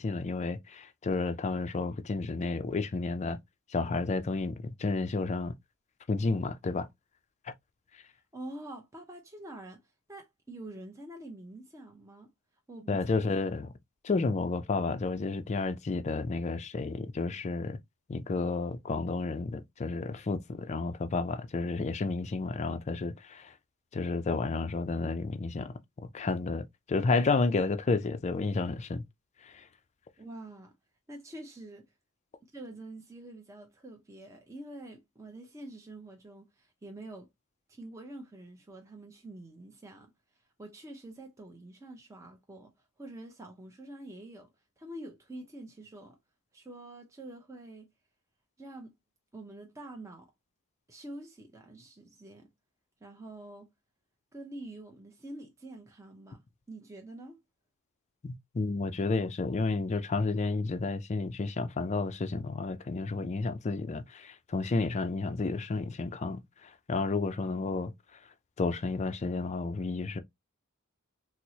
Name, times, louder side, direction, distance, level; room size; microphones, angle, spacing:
voice 1, 0.0-3.4 3.7-5.5 6.1-6.9 7.4-7.5 12.9-13.7 14.0-17.8 18.1-23.5 23.9-25.7 26.0-29.0 29.4-29.7 58.2-68.2 68.6-70.2, left 3 dB, 30° left, 0.4 m, -31 dB
voice 2, 8.3-9.8 10.1-12.3 12.7-13.0 30.2-30.7 31.1-31.9 32.5-37.3 37.7-40.1 40.6-42.7 43.0-44.5 44.8-46.2 46.5-47.9 48.6-49.0 49.3-50.3 50.9-52.5 53.0-53.7 54.3-57.4, right 1 dB, 15° right, 0.6 m, -46 dB
4.4 x 2.0 x 2.7 m
head